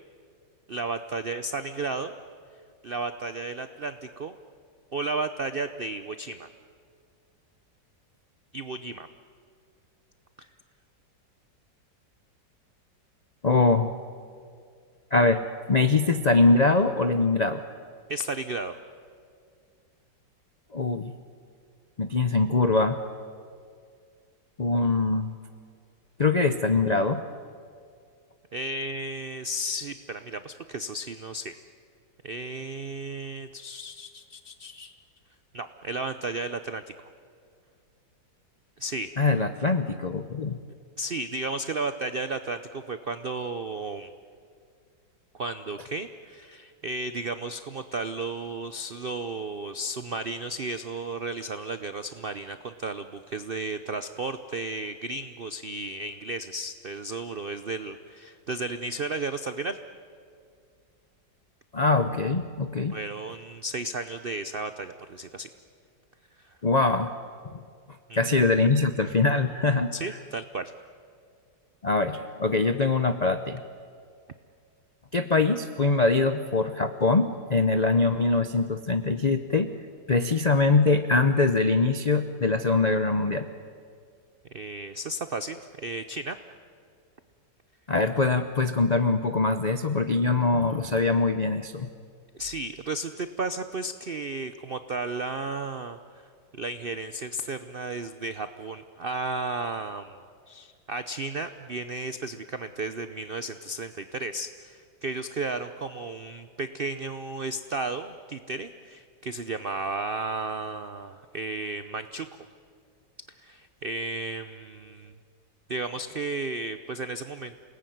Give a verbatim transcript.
la batalla de Stalingrado, la batalla del Atlántico o la batalla de Iwo Jima. Iwo Jima. Oh, a ver, ¿me dijiste Stalingrado o Leningrado? Stalingrado. Uy, me tienes en curva. Um, creo que de Stalingrado. Eh, sí, pero mira, pues porque eso sí no sé. Eh, no, es la batalla del Atlántico. Sí, Ah, del Atlántico. sí, digamos que la batalla del Atlántico fue cuando, cuando, ¿qué? Eh, digamos como tal los, los submarinos y eso realizaron la guerra submarina contra los buques de transporte gringos y, e ingleses. Entonces eso duró desde el, desde el inicio de la guerra hasta el final. Ah, ok, ok. Fueron seis años de esa batalla, por decirlo así. Wow, casi Ujú. desde el inicio hasta el final. Sí, tal cual. A ver, ok, yo tengo una para ti. ¿Qué país fue invadido por Japón en el año mil novecientos treinta y siete, precisamente antes del inicio de la Segunda Guerra Mundial? Eh, esto está fácil. Eh, China. A ver, ¿pueda- ¿puedes contarme un poco más de eso? Porque yo no lo sabía muy bien eso. Sí, resulta y pasa pues que como tal la, la injerencia externa desde Japón a, a China viene específicamente desde mil novecientos treinta y tres, que ellos crearon como un pequeño estado títere que se llamaba eh, Manchukuo. Em, digamos que pues en ese momento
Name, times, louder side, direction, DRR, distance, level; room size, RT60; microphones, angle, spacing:
voice 1, 0.7-2.1 2.8-4.3 4.9-6.5 8.5-9.1 10.4-10.5 18.1-18.8 28.5-31.5 32.2-35.0 35.5-36.8 38.8-39.1 41.0-44.1 45.3-59.8 62.9-65.5 66.4-66.6 68.1-68.4 69.9-70.7 84.5-86.4 92.3-100.2 100.5-112.3 113.4-115.1 115.7-117.6, right 2 dB, 75° right, 10 dB, 0.5 m, -33 dB
voice 2, 13.4-13.9 15.1-17.6 20.7-21.2 22.0-23.0 24.6-25.3 26.2-27.2 39.2-40.6 61.7-63.0 66.6-67.1 68.1-69.9 71.8-73.6 75.1-79.7 80.1-83.5 87.9-91.9, left 3 dB, 85° left, 9 dB, 0.3 m, -23 dB
28.0 x 19.0 x 9.3 m, 2.2 s
omnidirectional pair, 2.0 m